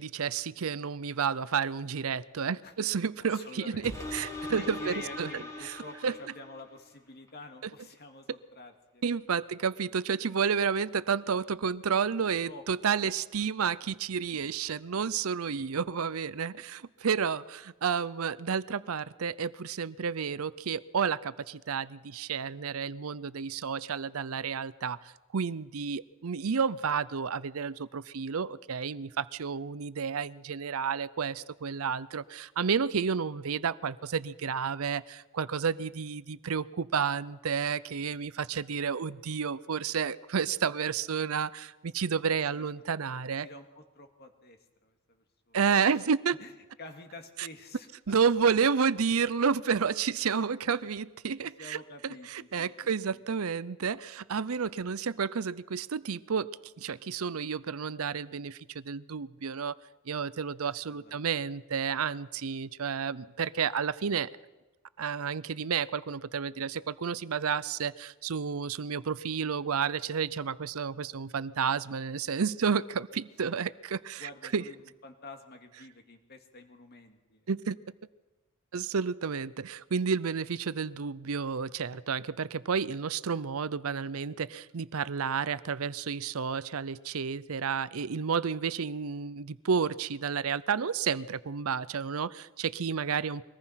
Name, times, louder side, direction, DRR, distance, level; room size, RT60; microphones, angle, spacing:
voice 1, 0.0-5.3 5.6-5.8 6.0-6.2 9.0-43.5 45.5-46.4 48.1-51.8 52.3-56.5 56.8-59.8 60.1-64.3 65.0-74.6 77.5-77.8 78.7-93.4, right 6 dB, 75° right, 17 dB, 0.6 m, -31 dB
voice 2, 3.2-4.1 4.5-9.0 9.3-9.4 12.5-13.5 42.5-42.6 43.4-46.0 46.4-46.5 46.8-48.2 51.4-53.2 60.9-61.4 74.2-77.5, left 2 dB, 50° left, 5 dB, 2.2 m, -49 dB
Cringe Scare, 3.8-6.8 7.3-7.4, left 2 dB, 15° left, 3.2 m, -40 dB
23.5 x 19.0 x 5.8 m, 1.2 s
head